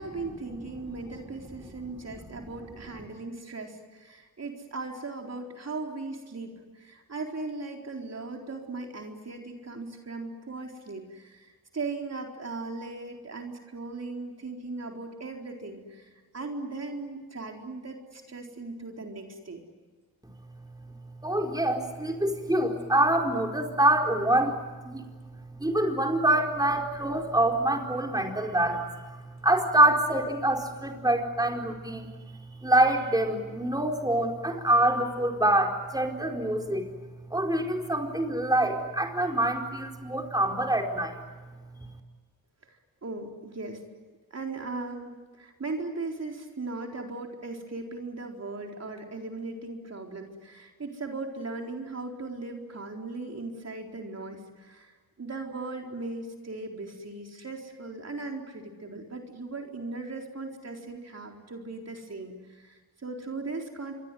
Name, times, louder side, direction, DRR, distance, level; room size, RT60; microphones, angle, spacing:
voice 1, 0.0-19.6 42.6-43.8 44.3-63.9, right 3 dB, 45° right, 2 dB, 4.3 m, -38 dB
voice 2, 21.2-24.6 24.8-25.1 25.6-29.2 29.4-36.8 37.3-41.2, right 1 dB, 10° right, 2 dB, 4.4 m, -25 dB
26.5 x 23.5 x 9.4 m, 1.3 s
cardioid pair, 70°, 36 cm